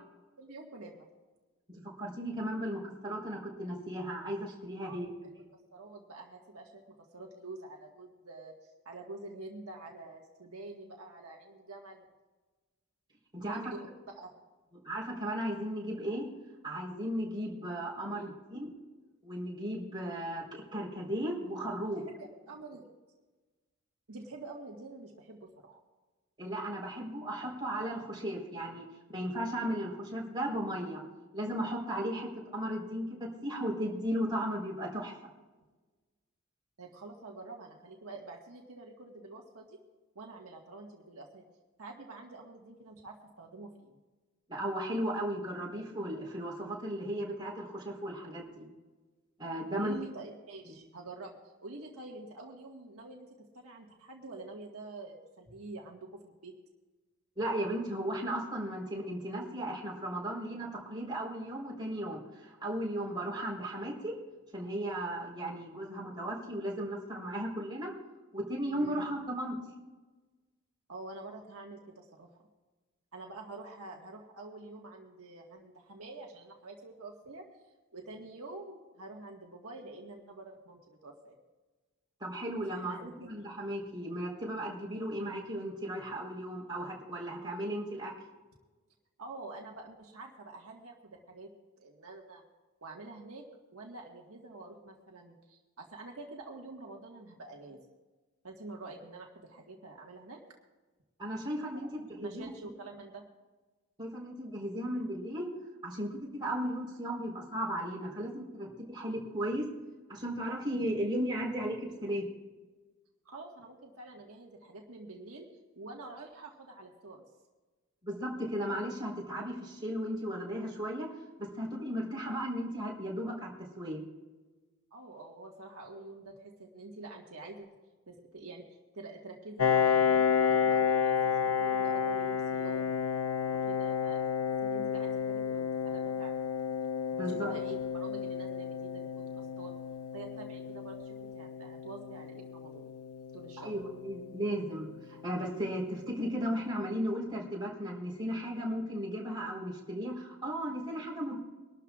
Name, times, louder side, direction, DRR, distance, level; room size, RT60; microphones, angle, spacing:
voice 1, 0.4-1.1 4.8-5.3 5.7-6.8 7.1-12.0 13.4-13.9 14.2-14.3 18.0-18.3 22.1-22.8 24.1-25.8 36.8-39.8 40.1-41.4 41.8-44.0 49.7-51.3 51.6-53.3 53.5-56.5 68.7-69.1 70.9-72.4 73.1-77.4 77.9-81.4 82.7-83.4 89.2-91.5 91.8-92.4 92.8-93.4 93.7-97.8 98.4-100.4 101.7-103.2 113.2-115.5 115.7-117.2 124.9-127.7 128.1-128.7 128.9-133.0 133.5-134.2 134.6-136.5 137.3-139.7 140.1-142.9 143.3-143.7, right 2 dB, 70° right, -1 dB, 1.6 m, -47 dB
voice 2, 1.7-5.1 13.3-13.6 14.8-16.3 16.6-18.7 19.2-22.1 26.4-28.8 29.1-31.0 31.3-35.1 44.5-48.6 49.4-49.9 50.7-50.8 57.4-64.2 64.5-67.9 68.3-69.6 82.2-88.1 101.2-102.5 104.0-105.5 105.8-109.6 110.1-112.3 118.0-121.1 121.4-124.0 137.1-137.5 143.6-151.4, equal, 20° right, -2 dB, 4.0 m, -36 dB
Piano, 129.6-144.9, left 7 dB, 85° left, 0.6 m, -31 dB
24.5 x 12.5 x 2.4 m, 1.2 s
head